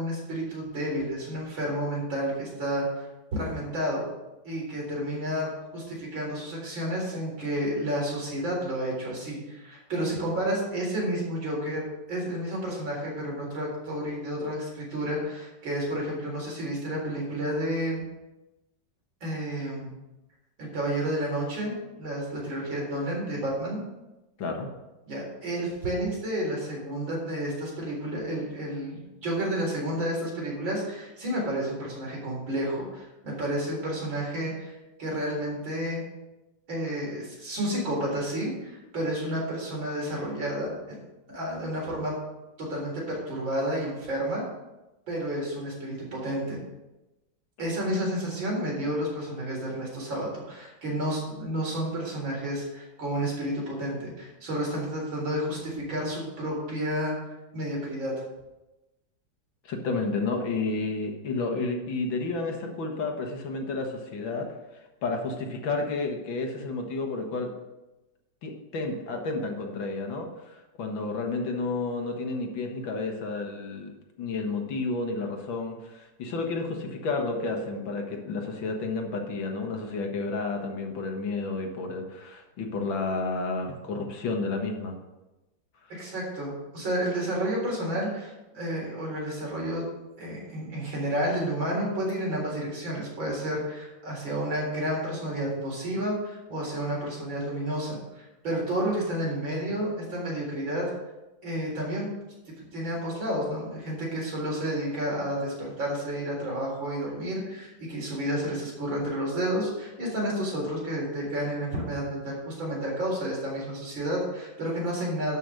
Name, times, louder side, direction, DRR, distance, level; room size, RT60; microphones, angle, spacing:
voice 1, 0.0-3.1 3.3-4.1 4.4-18.0 19.2-19.9 20.6-23.8 25.1-34.7 35.0-36.0 36.7-41.0 41.3-42.2 42.6-44.4 45.1-46.6 47.6-57.2 57.5-58.1 85.9-89.9 90.2-100.9 101.4-102.1 102.6-115.4, right 1 dB, 85° right, -3 dB, 4.6 m, -31 dB
voice 2, 59.7-64.5 65.0-67.5 68.4-84.9, left 3 dB, 90° left, 2 dB, 2.3 m, -31 dB
12.0 x 5.5 x 6.5 m, 1.0 s
omnidirectional pair, 2.1 m